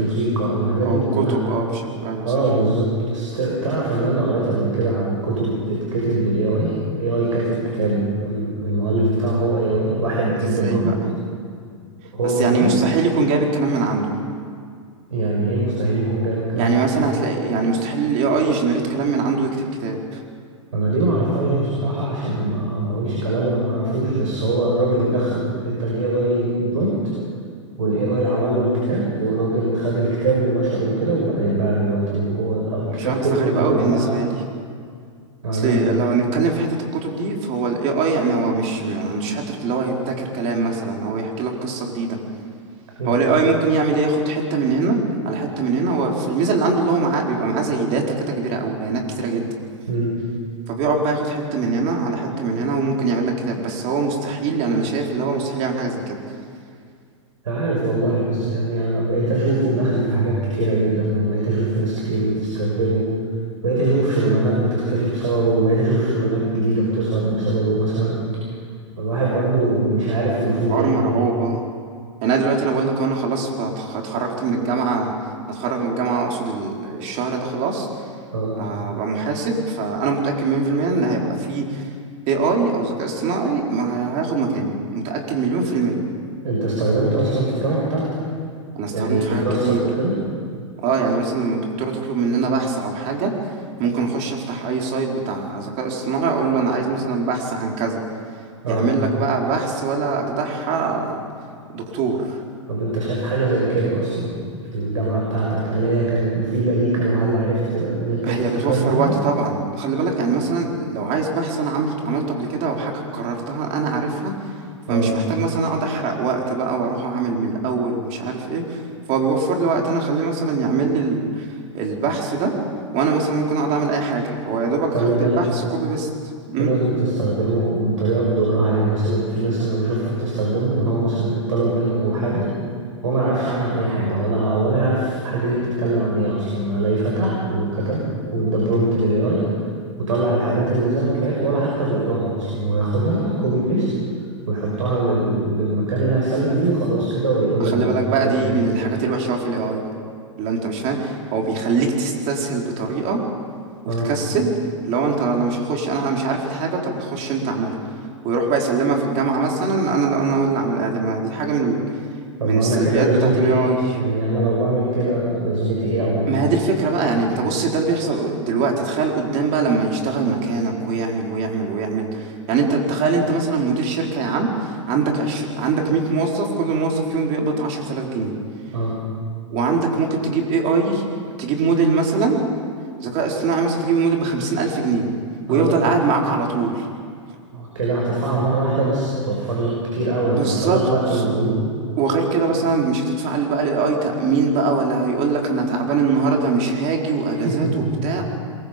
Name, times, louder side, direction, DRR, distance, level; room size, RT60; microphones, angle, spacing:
voice 1, 0.0-1.4 2.2-10.9 12.1-12.7 15.1-16.8 20.7-27.0 27.8-34.1 35.4-35.8 43.0-43.2 49.9-50.1 57.4-63.1 63.6-68.2 69.0-71.2 78.3-78.5 86.4-88.1 88.9-90.1 98.6-98.9 102.7-104.5 104.7-109.1 114.9-115.1 124.9-125.4 126.6-132.5 133.0-139.4 140.0-143.9 144.5-148.9 153.9-154.1 162.4-163.7 163.9-166.3 167.1-167.3 178.7-179.0 185.5-185.7 187.5-191.6 197.4-197.9, right 2 dB, 85° right, -3 dB, 6.1 m, -21 dB
voice 2, 0.8-2.3 10.6-10.9 12.4-14.2 16.5-20.2 32.9-34.4 35.5-42.2 43.0-45.0 45.2-49.5 50.7-56.2 70.7-71.6 72.2-75.1 75.5-78.1 78.5-81.9 82.3-86.0 88.7-89.8 90.8-93.3 93.8-98.0 98.7-101.2 101.7-102.4 108.2-114.5 114.9-118.8 119.1-121.5 121.7-122.5 122.9-126.1 126.5-126.7 147.6-149.8 150.4-153.2 153.8-154.5 154.8-157.8 158.2-162.0 162.4-163.8 166.3-178.4 179.5-181.0 181.4-182.5 183.0-185.1 185.5-186.9 190.2-190.8 191.1-191.2 192.0-198.2, right 4 dB, 45° right, 0 dB, 4.5 m, -22 dB
27.5 x 22.5 x 5.3 m, 2.2 s
hypercardioid pair, 110°, 16 cm